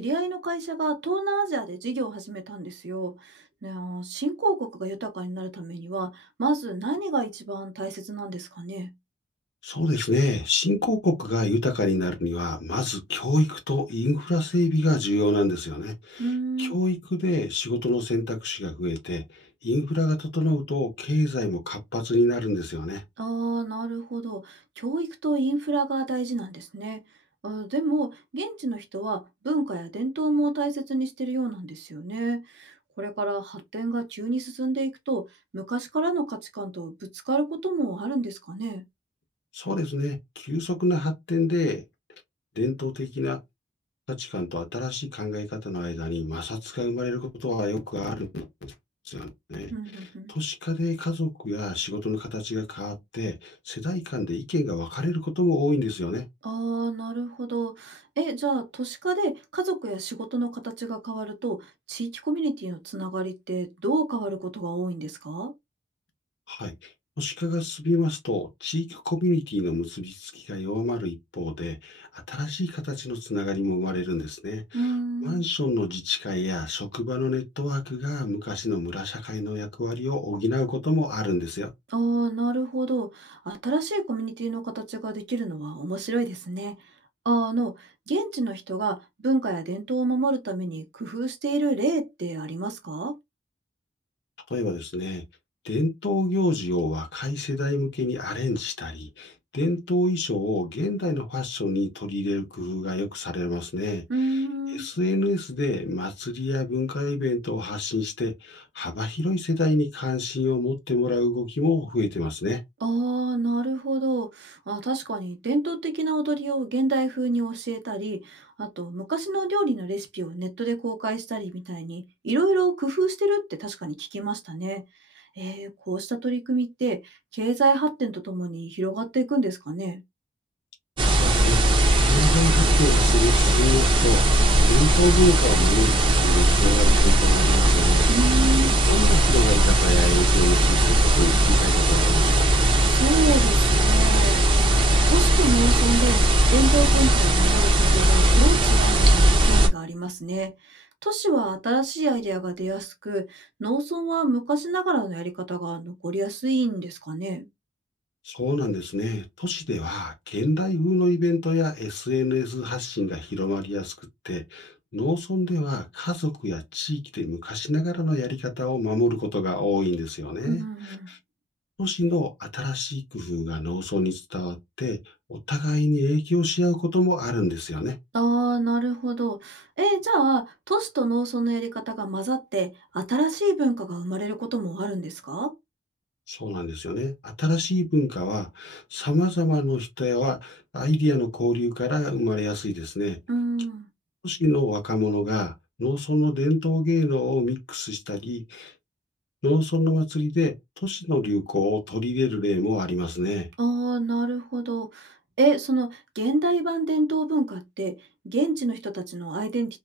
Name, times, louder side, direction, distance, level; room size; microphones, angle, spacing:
voice 1, 0.0-3.2 3.6-8.9 16.2-16.8 23.2-27.0 27.4-35.3 35.5-36.9 37.3-38.8 49.7-50.3 56.4-65.5 74.7-75.4 81.9-86.7 87.2-93.2 104.1-104.8 112.8-124.8 125.4-127.0 127.3-130.0 138.1-138.7 142.6-157.5 170.4-171.1 178.1-185.5 193.3-193.9 203.6-208.0 208.2-209.8, right 2 dB, 80° right, 0.6 m, -27 dB
voice 2, 9.6-16.3 16.6-19.2 19.6-23.0 39.5-41.8 42.6-43.4 44.2-48.7 49.1-49.7 50.3-56.2 66.5-66.7 67.2-74.9 75.2-81.7 94.5-95.2 95.6-104.0 104.3-104.4 104.7-112.6 131.1-134.2 134.6-138.1 138.8-142.5 158.3-163.9 164.2-170.6 171.1-171.2 171.8-175.0 175.3-177.9 186.3-193.2 194.2-195.5 195.8-198.7 199.4-200.5 200.8-203.5, left 2 dB, 85° left, 0.7 m, -26 dB
sound 1, 131.0-149.7, right 1 dB, 30° right, 0.4 m, -18 dB
2.6 x 2.1 x 2.2 m
head